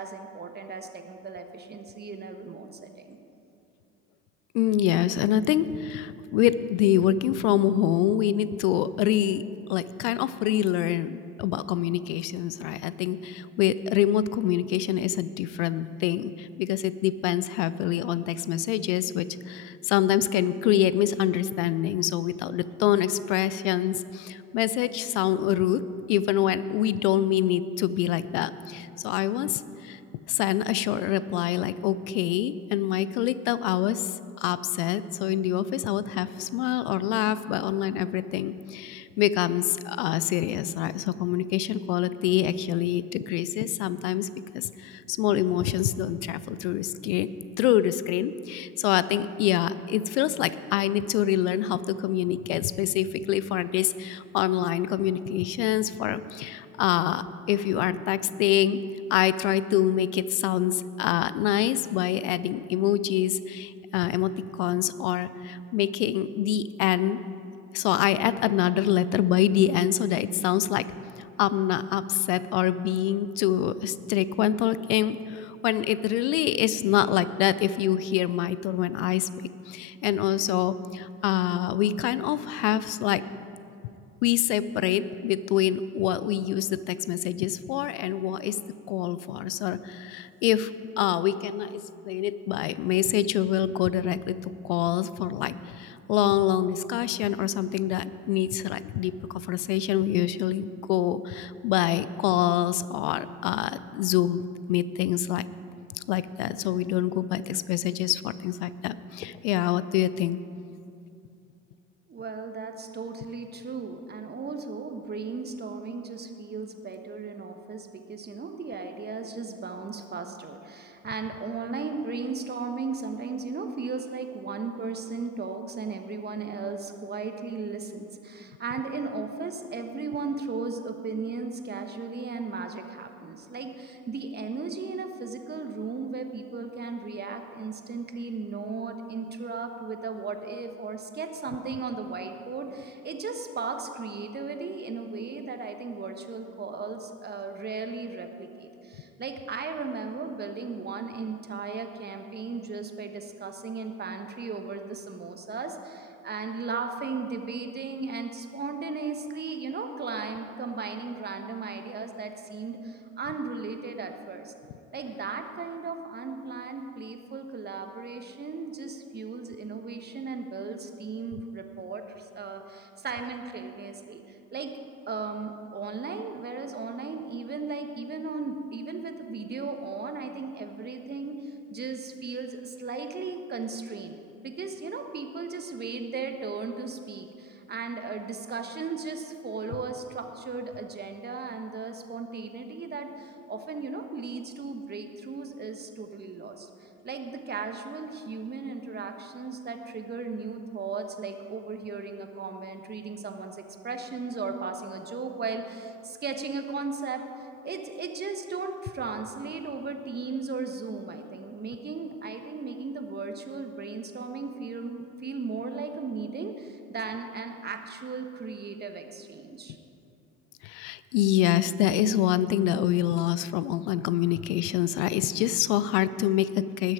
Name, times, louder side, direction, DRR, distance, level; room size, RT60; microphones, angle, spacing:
voice 1, 0.0-3.2 112.1-164.5 164.9-174.7 175.1-184.2 184.4-219.8, right 4 dB, 25° right, 6 dB, 1.2 m, -36 dB
voice 2, 4.5-9.4 9.7-25.8 26.1-30.0 30.3-44.3 44.5-47.3 47.6-58.8 59.1-67.2 67.7-70.8 71.2-79.3 79.7-83.2 84.2-88.6 88.9-90.7 91.0-104.4 104.7-105.4 105.9-110.4 220.6-226.9, left 12 dB, 65° left, 17 dB, 0.5 m, -26 dB
19.5 x 6.5 x 4.9 m, 2.6 s
hypercardioid pair, 65°, 38 cm